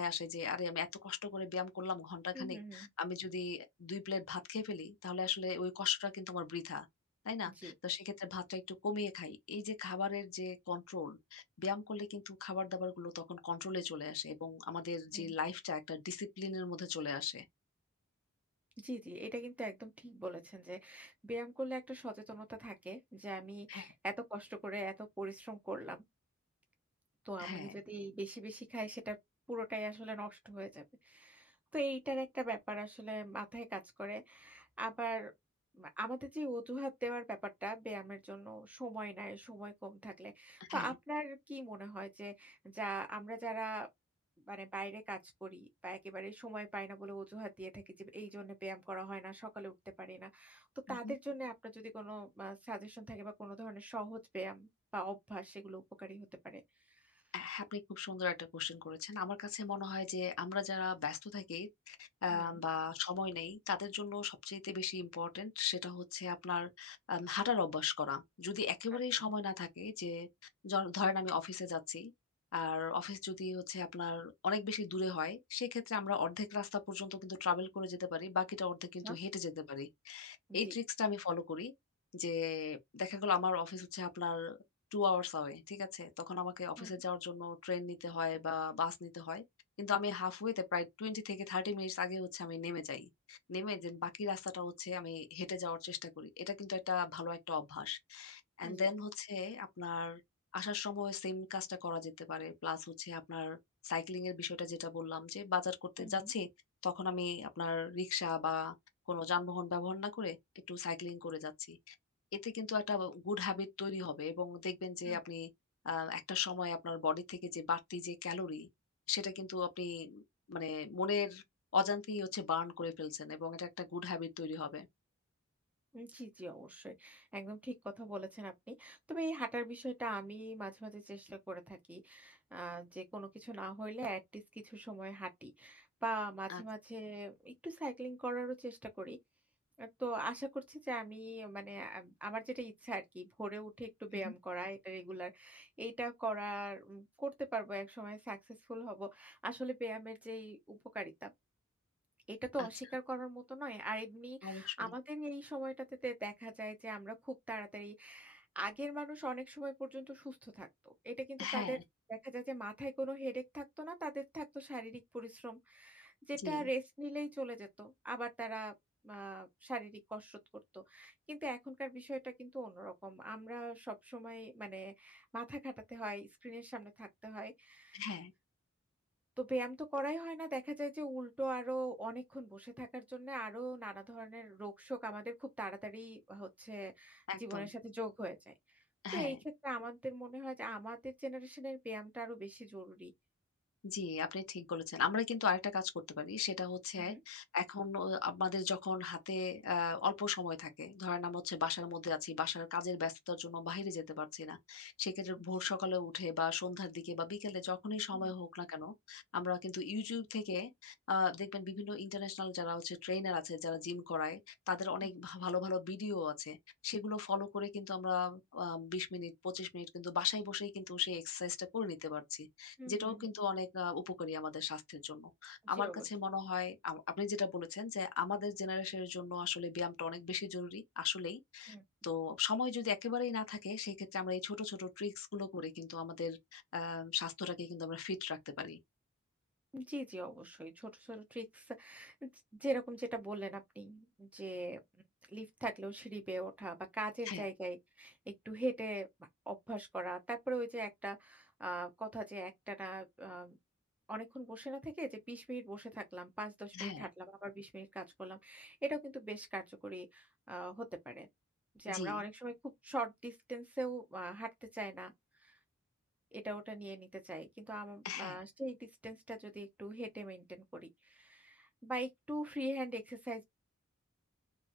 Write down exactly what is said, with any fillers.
আসে যে, "আরে আমি এত কষ্ট করে ব্যায়াম করলাম হুম, ঘন্টাখানেক। হুম, হুম। আমি যদি দুই প্লেট ভাত খেয়ে ফেলি, তাহলে আসলে ওই কষ্টটা কিন্তু আমার বৃথা।" তাই না? জি। তো সেক্ষেত্রে ভাতটা একটু কমিয়ে খাই। এই যে খাবারের যে কন্ট্রোল, ব্যায়াম করলে কিন্তু খাবার-দাবারগুলো তখন কন্ট্রোলে চলে আসে এবং আমাদের যে হুম। লাইফটা একটা ডিসিপ্লিনের মধ্যে চলে আসে। জি, জি। এটা কিন্তু একদম ঠিক বলেছেন যে, ব্যায়াম করলে একটা সচেতনতা থাকে যে, আমি হ্যাঁ, এত কষ্ট করে এত পরিশ্রম করলাম। তো আমি হ্যাঁ, যদি বেশি, বেশি খাই সেটা পুরোটাই আসলে নষ্ট হয়ে যাবে। তো এইটার একটা ব্যাপার আসলে মাথায় কাজ করে। আবার মা আমাদের যে অজুহাত দেওয়ার ব্যাপারটা ব্যায়ামের জন্য সময় নাই, সময় কম থাকলে। তো হ্যাঁ, আপনার কি মনে হয় যে যা আমরা যারা মানে বাইরে কাজ করি বা একেবারেই সময় পাই না বলে অজুহাত দিয়ে থাকি যে এইজন্য ব্যায়াম করা হয় না, সকালে উঠতে পারি না। তো হু, হু। তাদের জন্য আপনার যদি কোনো আ সাজেশন থাকে বা কোনো ধরনের সহজ ব্যায়াম বা অভ্যাস সেগুলো উপকারী হতে পারে? হ্যাঁ, আপনি খুব সুন্দর একটা কোয়েশ্চেন করেছেন। আমার কাছে মনে হয় যে আমরা যারা ব্যস্ত থাকি আ হুম, বা সময় নেই তাদের জন্য সবচাইতে বেশি ইম্পোর্টেন্ট সেটা হচ্ছে আপনার আম হাঁটার অভ্যাস করা। যদি একেবারেই আচ্ছা। সময় না থাকে যে জ ধরেন আমি অফিসে যাচ্ছি। আর অফিস যদি হচ্ছে আপনার অনেক বেশি দূরে হয়, সেক্ষেত্রে আমরা অর্ধেক রাস্তা পর্যন্ত কিন্তু ট্রাভেল করে যেতে পারি। বাকিটা অর্ধেক কিন্তু আচ্ছা। হেঁটে যেতে পারি। এই জি। ট্রিক্সটা আমি ফলো করি। যে দেখা গেল আমার অফিস হচ্ছে আপনার দুই আওয়ার্স অ্যাওয়ে। ঠিক আছে? তখন আমাকে হুম, অফিসে যাওয়ার জন্য ট্রেন নিতে হয় বা বাস নিতে হয়। কিন্তু আমি হাফ ওয়ে তে প্রায় বিশ থেকে ত্রিশ মিনিটস আগে হচ্ছে আমি নেমে যাই। নেমে দেন বাকি রাস্তাটা হচ্ছে আমি হেঁটে যাওয়ার চেষ্টা করি। এটা কিন্তু একটা ভালো একটা অভ্যাস। অ্যান্ড জি। দেন হচ্ছে আপনার আসার সময় সেম কাজটা করা যেতে পারে। প্লাস হচ্ছে আপনার সাইক্লিং এর বিষয়টা যেটা বললাম যে বাজার করতে হুম, হুম। যাচ্ছি, তখন আমি আপনার রিক্সা বা কোন যানবাহন ব্যবহার না করে একটু সাইক্লিং করে যাচ্ছি। এতে কিন্তু একটা গুড হ্যাবিট তৈরি হবে এবং দেখবেন যে হুম, আপনি আ একটা সময় আপনার বডি থেকে যে বাড়তি যে ক্যালোরি সেটা কিন্তু আপনি মানে মনের অজান্তেই হচ্ছে বার্ন করে ফেলছেন এবং এটা একটা গুড হ্যাবিট তৈরি হবে। উম জি, জি, অবশ্যই। একদম ঠিক কথা বলেছেন আপনি। তবে এই হাঁটার বিষয়টা আমি মাঝে, মাঝে চেষ্টা করে থাকি। আ যে কোনো কিছু না হইলে এট লিস্ট কিছু সময় হাঁটি। বা মাঝে, আচ্ছা, মাঝে একটু সাইক্লিং করারও চেষ্টা করি। আ তো আশা করছি যে আমি মানে আ আমার যেটা ইচ্ছা আরকি ভোরে উঠে একটু হু, হু। ব্যায়াম করা, এটা রেগুলার। এইটা করার উম করতে পারবো একসময় সাকসেসফুল হব। আসলে ব্যায়ামের যেই উপকারিতা এটা তো আচ্ছা, অস্বীকার করার মতো নয়। আর এমনি অবশ্যই। আমাদের এই সময়টাতে তে দেখা যায় যে আমরা খুব তাড়াতাড়ি আগের মানুষ অনেক সময় পর্যন্ত সুস্থ থাকতো। এটা কিন্তু হ্যাঁ, তাদের দেখা যায় যে মাথায় কোনো হেডেক থাকতো না। তাদের থাকতো শারীরিক পরিশ্রম। জি, যেটা রেস্ট নিলেই চলে যেত। আবার তারা আ শারীরিক কসরত করত। কিন্তু এখনকার বিষয়টা কিন্তু অন্যরকম। আমরা সবসময় মানে মাথা খাটাতে হয়, স্ক্রিনের সামনে থাকতে হয়। হ্যাঁ, তো ব্যায়াম তো করাই হয় না। দেখা যায় যে উল্টো আরো অনেকক্ষণ বসে থাকার জন্যে আরো নানা ধরনের রোগশোক আমাদের খুব তাড়াতাড়ি হচ্ছে একদম। জীবনের সাথে যোগ হয়ে যায়। তো হ্যাঁ। এই ক্ষেত্রে আমাদের মনে হয় যে আমাদের জেনারেশনের ব্যায়ামটা আরো বেশি জরুরি। জি, আপনি ঠিক বলেছেন। আমরা কিন্তু আরেকটা কাজ করতে পারি। সেটা হচ্ছে হু, হু। এখন ও আমাদের যখন হাতে আ অল্প সময় থাকে, ধরেন আমরা হচ্ছে বাসার মধ্যে আছি, বাসার কাজের ব্যস্ততার জন্য বাহিরে যেতে পারছি না। সেক্ষেত্রে ভোর সকালে উঠে বা সন্ধ্যার দিকে বা বিকেলে যখনই হুম, সময় হোক না কেন, আমরা কিন্তু YouTube থেকে আ দেখবেন বিভিন্ন ইন্টারন্যাশনাল যারা হচ্ছে ট্রেইনার আছে, যারা জিম করায়, তাদের অনেক হুম, ভা ভালো, ভালো ভিডিও আছে। সেগুলো ফলো করে কিন্তু আমরা আ বিশ মিনিট, পঁচিশ মিনিট কিন্তু বাসায় বসেই কিন্তু সেই এক্সারসাইজটা করে নিতে পারছি। হুম, যেটাও হুম, হুম। কিন্তু অনেক আ উপকারী আমাদের স্বাস্থ্যের জন্য। জি, আমার কাছে অবশ্যই। মনে হয় আ আপনি যেটা বলেছেন যে, আমাদের জেনারেশনের জন্য আসলে ব্যায়ামটা অনেক বেশি জরুরি। আসলেই। হুম, তো সময় যদি একেবারেই না থাকে, সেক্ষেত্রে আমরা এই ছোট, ছোট ট্রিকস গুলো করে কিন্তু আমাদের আ স্বাস্থ্যটাকে কিন্তু আমরা ফিট রাখতে পারি। জি, জি, অবশ্যই। ছোট, ছোট ট্রিকস যেরকম যেটা বললেন আপনি যে উম লিফট থাকলেও সিঁড়ি বেয়ে ওঠা বা কাজের হ্যাঁ, জায়গায় একটু হেঁটে বা অভ্যাস করা। তারপরে ওই যে একটা আ কথা যে একটানা আ অনেকক্ষণ বসে না থেকে যে বিশ মিনিট বসে থাকলাম, পাঁচ থেকে দশ মিনিট হ্যাঁ, হাঁটলাম, আবার বিশ মিনিট কাজ করলাম। এটাও কিন্তু বেশ কার্যকরী আ হতে পারে। যে জি, আমরা অনেক সময় খুব শর্ট ডিসট্যান্স এও আ হাঁটতে চাই না। এটা ওটা নিয়ে নিতে চাই। কিন্তু আম আ হ্যাঁ, সেই ডিসট্যান্সটা যদি একটু হেঁটে মেইনটেইন করি বা একটু ফ্রি হ্যান্ড এক্সারসাইজ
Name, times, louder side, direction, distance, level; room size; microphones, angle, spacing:
voice 1, 0.0-6.9 7.2-17.4 23.7-23.9 27.4-27.7 40.7-40.9 50.9-51.1 57.3-70.3 70.6-72.1 72.5-81.7 82.1-84.6 84.9-89.4 89.8-100.2 100.5-103.6 103.8-106.5 106.8-108.7 109.1-110.4 110.7-111.9 112.3-115.5 115.8-118.7 119.1-120.2 120.5-121.4 121.7-124.9 136.5-136.6 144.2-144.3 152.6-152.7 154.4-154.9 161.4-161.8 166.4-166.7 177.9-178.3 187.3-187.7 189.0-189.4 193.8-195.9 196.2-216.6 216.8-231.8 232.0-238.8 247.3-247.4 256.7-257.1 261.9-262.2 268.0-268.4, left 5 dB, 85° left, 0.6 m, -37 dB
voice 2, 2.3-2.9 7.5-7.7 15.1-15.3 18.8-26.0 27.2-29.2 29.5-35.3 35.8-43.9 44.5-56.6 62.3-62.6 68.9-69.0 79.0-79.2 80.5-80.7 86.8-86.9 98.6-98.9 106.0-106.3 115.1-115.2 125.9-139.2 139.8-148.4 148.7-151.3 152.3-160.7 161.0-161.8 162.1-168.7 169.0-170.4 170.7-178.0 179.4-188.5 189.1-189.4 189.6-193.1 197.0-197.2 208.1-208.3 215.0-215.1 222.8-223.3 225.8-226.1 231.7-231.8 239.7-242.3 242.6-244.8 245.3-249.1 249.5-253.6 254.1-261.3 261.7-265.1 265.4-265.6 266.3-273.5, right 1 dB, 5° right, 0.6 m, -42 dB
2.9 x 2.3 x 2.4 m
head